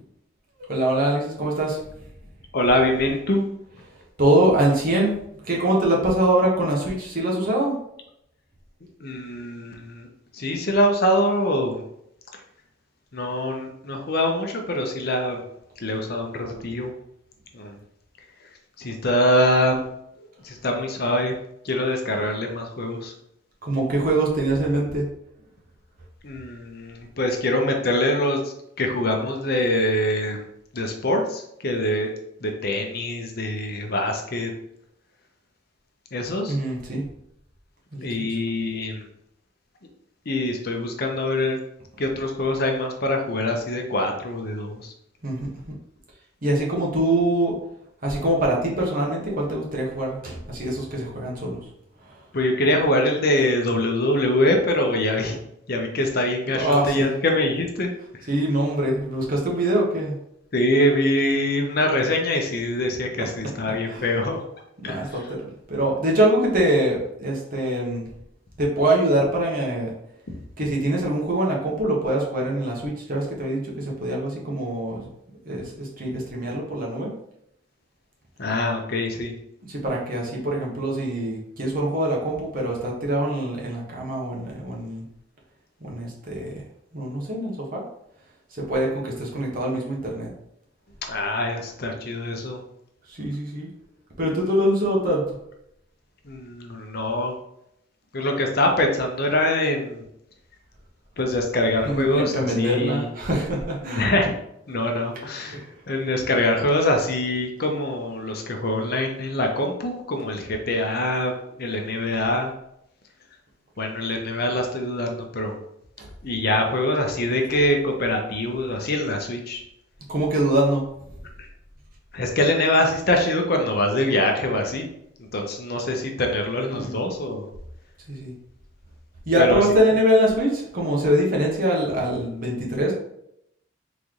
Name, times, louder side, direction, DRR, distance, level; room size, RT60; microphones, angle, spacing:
voice 1, 0.6-1.8 4.2-7.8 23.6-25.1 36.5-37.0 37.9-38.0 45.2-45.6 46.4-47.6 48.0-51.6 52.0-52.2 56.5-57.1 58.3-60.2 63.2-63.3 63.9-64.1 64.8-68.1 68.6-69.9 70.6-75.1 75.4-77.1 79.7-85.0 85.8-86.6 86.9-87.8 88.5-90.3 93.1-93.7 94.2-95.4 101.8-104.1 105.5-105.7 116.0-116.1 120.1-120.9 126.8-127.0 128.1-128.3 129.3-132.9, right 1 dB, 45° right, -3 dB, 1.1 m, -23 dB
voice 2, 2.5-3.5 9.0-10.1 10.3-11.8 13.1-15.4 15.8-16.9 17.5-17.7 18.8-19.9 20.2-21.3 21.6-23.1 26.2-30.5 30.7-32.1 32.4-34.5 36.1-36.6 38.0-39.0 40.3-41.6 42.0-44.9 52.3-55.4 55.7-57.9 60.5-64.4 64.8-65.1 70.3-70.4 78.4-79.3 91.0-92.6 96.2-97.4 98.1-100.0 101.2-103.1 103.8-104.3 104.7-105.6 105.9-112.5 113.8-115.5 116.2-119.6 121.4-121.5 122.1-124.9 125.2-127.5 129.4-129.6, left 1 dB, 55° left, 3 dB, 0.7 m, -24 dB
4.0 x 3.2 x 3.7 m, 0.77 s
head